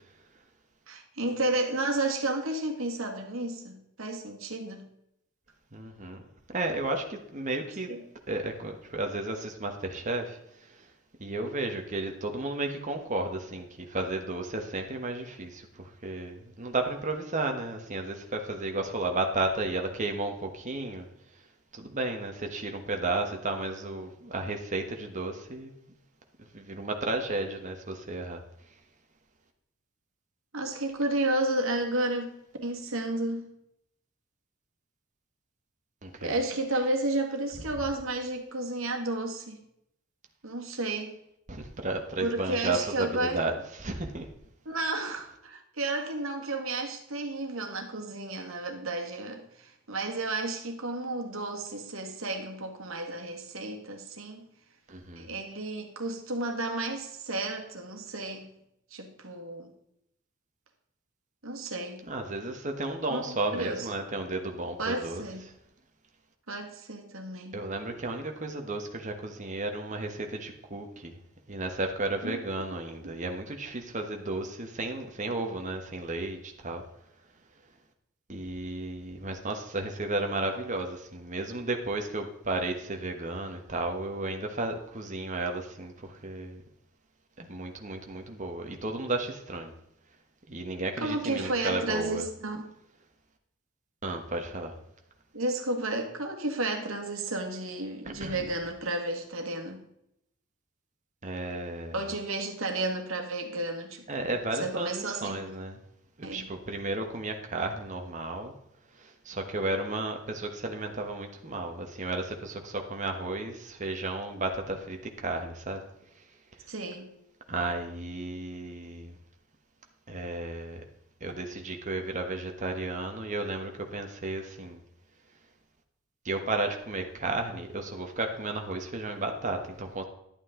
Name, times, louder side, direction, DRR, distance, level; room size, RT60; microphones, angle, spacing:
voice 1, 0.9-4.9 7.9-8.0 30.5-33.5 36.2-39.6 40.4-41.2 42.2-43.4 44.7-54.5 55.2-58.5 58.9-59.7 61.4-62.0 63.1-63.9 64.8-65.5 66.5-67.7 72.2-72.4 73.0-73.1 91.0-92.7 95.3-99.8 101.9-105.4 106.2-106.5 116.7-117.1, right 2 dB, 70° right, 3 dB, 1.7 m, -32 dB
voice 2, 5.7-6.2 6.5-7.9 8.3-10.9 11.2-21.1 21.7-25.7 26.5-28.4 36.0-36.3 41.5-44.3 54.9-55.3 62.0-65.2 67.5-71.1 71.5-76.9 78.3-86.6 87.4-89.7 90.5-92.3 94.0-94.8 98.2-98.4 101.2-102.1 104.1-105.8 106.2-108.5 109.0-115.8 117.5-119.2 120.1-120.8 121.2-124.8 126.2-130.0, right 2 dB, 35° right, 4 dB, 1.3 m, -33 dB
12.0 x 8.6 x 3.8 m, 0.78 s
head